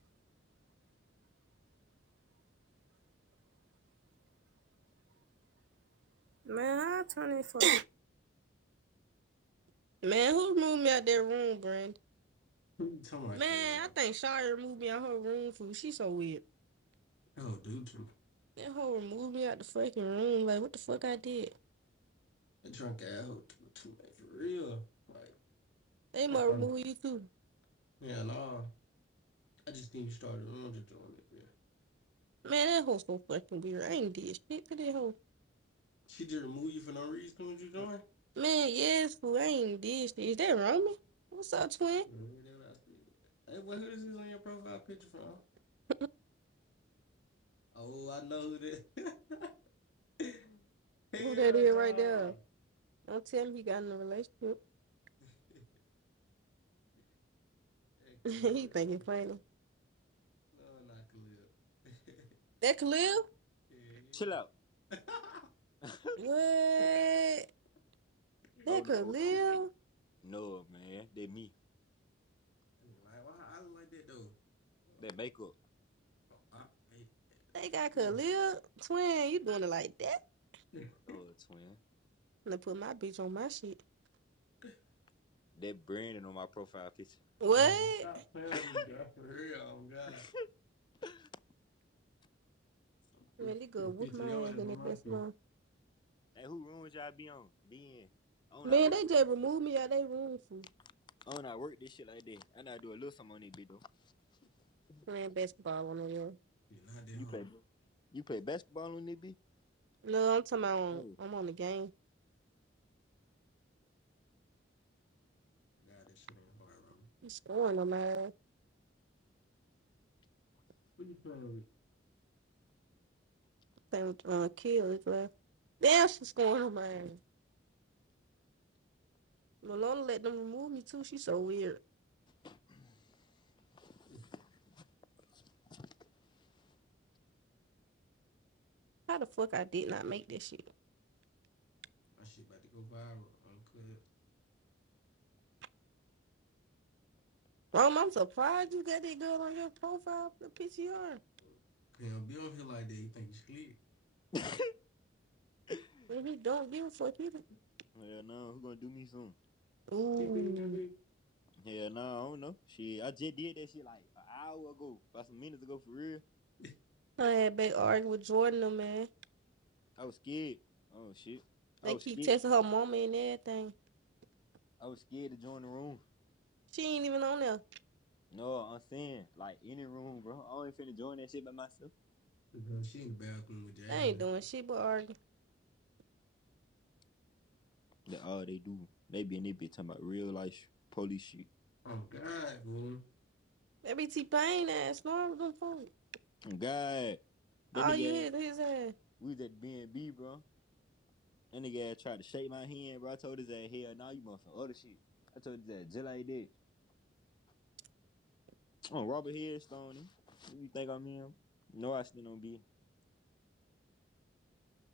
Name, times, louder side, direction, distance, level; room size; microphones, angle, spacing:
voice 1, 6.5-7.8 10.0-11.9 13.3-16.4 18.6-21.5 26.1-27.3 32.4-35.1 38.4-41.0 41.3-42.1 51.2-52.3 53.1-54.6 58.2-59.4 62.6-63.3 66.2-67.4 68.7-69.7 77.5-80.2 82.5-83.7 87.4-88.0 93.4-95.3 98.6-100.7 105.1-106.4 110.0-111.9 117.2-118.3 123.9-125.3 125.8-127.2 129.6-131.8 139.1-140.6 147.7-151.2 156.1-157.4 159.9-160.8 167.2-169.1 171.8-173.7 176.7-177.6 183.9-185.2 193.8-195.9 197.7-198.9, right 6 dB, 70° right, 0.4 m, -33 dB
voice 2, 12.8-13.9 17.4-18.1 22.6-24.8 25.1-25.3 26.3-26.7 28.0-28.7 29.7-31.5 36.1-38.0 42.1-43.1 43.5-45.4 47.7-49.5 50.2-50.7 51.1-52.4 55.2-55.6 58.0-58.7 60.5-61.5 61.8-62.3 63.7-64.3 64.9-65.4 66.8-66.9 68.6-68.7 72.8-74.3 74.9-75.0 76.5-76.6 76.9-77.1 77.6-78.2 80.7-81.2 84.6-84.8 87.5-90.2 93.4-93.5 93.8-95.2 106.7-107.5 115.8-117.1 121.0-121.6 134.1-134.2 142.2-144.0 151.4-151.6 152.0-153.7 160.2-160.9 166.6-166.7 182.5-184.2 191.8-193.0, left 2 dB, 80° left, 2.1 m, -45 dB
voice 3, 64.1-64.5 65.8-66.2 66.8-66.9 68.7-69.1 70.2-71.5 75.0-75.5 81.1-81.8 85.6-87.2 88.5-88.9 90.1-90.5 91.0-91.3 96.4-98.1 98.5-99.0 101.3-103.9 104.9-105.1 107.1-107.6 108.1-109.4 110.9-111.2 132.4-133.0 133.7-134.5 134.8-134.9 135.3-135.9 154.3-154.7 155.7-156.2 157.9-159.3 161.6-166.2 170.0-170.6 170.9-171.4 171.8-172.4 174.8-176.0 178.3-181.9 188.1-191.5 196.4-197.2 197.7-198.3 199.2-200.4 201.5-205.0 205.3-206.5 208.8-211.4 211.7-212.6, left 3 dB, 25° left, 0.3 m, -44 dB
6.3 x 6.2 x 7.0 m
head